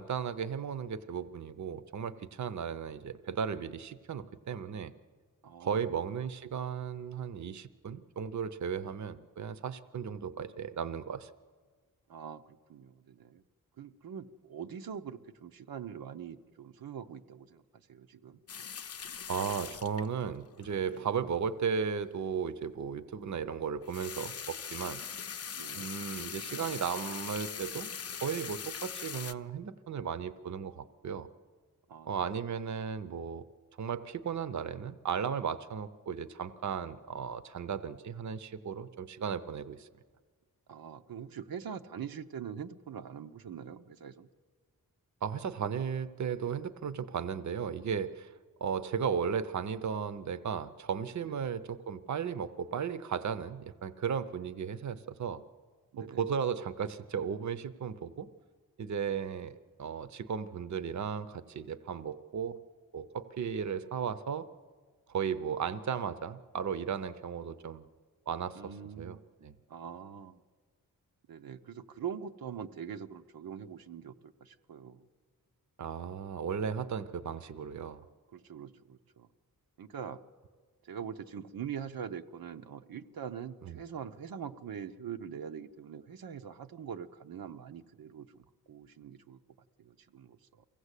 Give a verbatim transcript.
간단하게 해 먹는 게 대부분이고 정말 귀찮은 날에는 이제 배달을 미리 시켜 놓기 때문에 거의 어. 먹는 시간 한 이십 분 정도를 제외하면 거의 한 사십 분 정도가 이제 남는 것 같습니다. 아 그렇군요. 네네. 그 그러면 어디서 그렇게 좀 시간을 많이 좀 소요하고 있다고 생각하세요 지금? 아 저는 이제 밥을 먹을 때도 이제 뭐 유튜브나 이런 거를 보면서 먹지만 네네. 음 이제 시간이 남을 때도 거의 뭐 똑같이 그냥 핸드폰을 많이 보는 것 같고요. 어 아. 아니면은 뭐 정말 피곤한 날에는 알람을 맞춰 놓고 이제 잠깐 어 잔다든지 하는 식으로 좀 시간을 보내고 있습니다. 아 그럼 혹시 회사 다니실 때는 핸드폰을 안 보셨나요? 회사에서? 아 회사 다닐 때도 핸드폰을 좀 봤는데요. 이게 어 제가 원래 다니던 데가 점심을 쪼끔 빨리 먹고 빨리 가자는 약간 그런 분위기의 회사였어서 뭐 네네. 보더라도 잠깐 진짜 오 분 십 분 보고 이제 어 직원분들이랑 같이 이제 밥 먹고 뭐 커피를 사 와서 거의 뭐 앉자마자 바로 일하는 경우도 좀 많았었어서요. 음. 네. 아. 네네. 그래서 그런 것도 한번 댁에서 그럼 적용해 보시는 게 어떨까 싶어요. 아 원래 하던 그 방식으로요? 그렇죠, 그렇죠, 그렇죠. 그러니까 제가 볼 때 지금 궁리하셔야 될 거는 어 일단은 음. 최소한 회사만큼의 효율을 내야 되기 때문에 회사에서 하던 거를 가능한 많이 그대로 좀 갖고 오시는 게 좋을 것 같아요 지금으로서.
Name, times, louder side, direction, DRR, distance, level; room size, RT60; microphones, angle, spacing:
voice 1, 0.0-4.9 5.6-11.3 19.3-25.0 25.8-31.3 32.1-33.4 33.8-39.9 45.2-48.3 48.6-55.4 56.0-58.3 58.8-59.5 59.8-62.6 62.9-64.5 65.1-67.8 68.3-69.6 75.8-78.0 83.7-83.8, right 7 dB, 55° right, 14 dB, 0.7 m, -35 dB
voice 2, 5.4-5.8 12.1-13.4 13.8-18.4 20.9-21.1 25.5-25.9 31.9-32.2 40.7-44.3 51.2-51.4 55.9-56.2 68.5-69.2 69.7-70.4 71.3-74.1 74.4-75.1 78.3-79.3 79.8-80.2 80.8-89.4 89.8-90.6, right 8 dB, 85° right, 7 dB, 0.8 m, -43 dB
sound 1, 18.5-21.0 23.8-29.3, left 7 dB, 45° left, 0.6 m, -41 dB
23.5 x 16.5 x 8.2 m, 1.6 s
wide cardioid pair, 140°, 35 cm